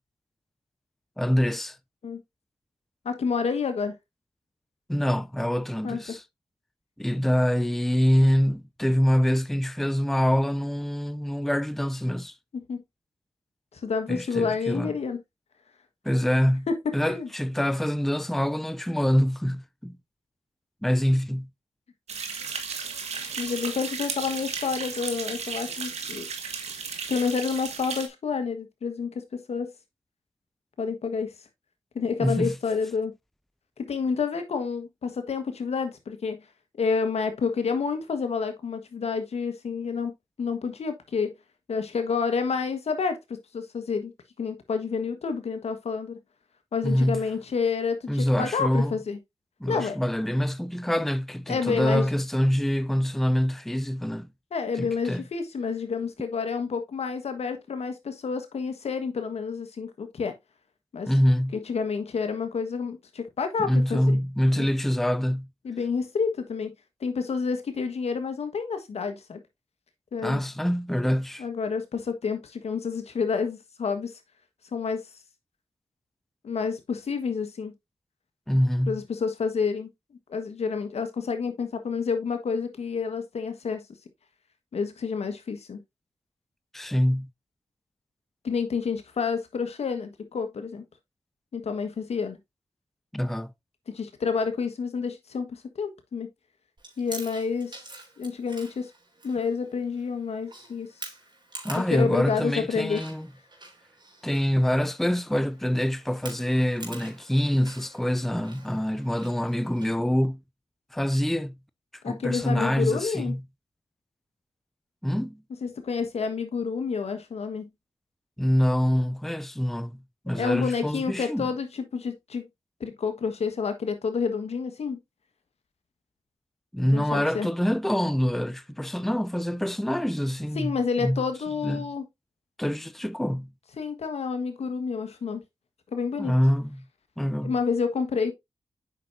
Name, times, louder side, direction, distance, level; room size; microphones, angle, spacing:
voice 1, 1.2-1.8 4.9-6.2 7.0-12.4 14.1-14.9 16.0-16.7 16.9-20.0 20.8-21.5 32.2-32.6 46.8-47.2 48.1-48.9 49.6-54.3 54.8-55.2 61.1-61.6 63.6-65.5 70.2-71.5 78.5-79.0 86.7-87.3 93.1-93.5 101.6-103.3 104.2-110.4 110.9-111.6 111.9-113.4 115.0-115.4 118.4-120.0 120.3-121.5 126.7-131.2 131.6-131.9 132.6-133.5 136.2-136.8 137.2-137.6, equal, ahead, 0.6 m, -25 dB
voice 2, 3.0-4.0 5.8-6.2 12.5-12.8 13.7-15.2 16.7-16.8 17.0-17.3 23.4-26.3 27.1-29.7 30.8-31.3 31.9-33.1 33.8-36.4 36.8-40.1 40.4-41.3 41.7-44.1 44.4-46.2 46.7-49.2 49.7-50.0 51.5-52.0 54.5-60.3 60.9-61.1 61.5-64.2 64.5-64.7 65.6-66.7 67.0-69.4 70.1-70.4 71.4-74.1 74.7-75.0 76.4-77.7 78.9-79.9 80.3-83.8 84.7-85.8 88.4-90.8 91.5-92.4 93.9-96.3 97.0-97.8 98.2-98.9 99.2-100.9 101.7-103.0 112.0-113.3 115.6-117.7 120.3-122.5 122.8-125.0 126.9-127.5 130.5-132.0 133.8-135.4 135.9-136.3 137.4-138.3, left 5 dB, 75° left, 1.5 m, -29 dB
sound 1, 22.1-28.1, right 5 dB, 85° right, 1.5 m, -34 dB
Chewing mastication, 96.8-109.9, right 2 dB, 45° right, 3.7 m, -46 dB
8.2 x 6.0 x 2.7 m
cardioid pair, 40°, 11 cm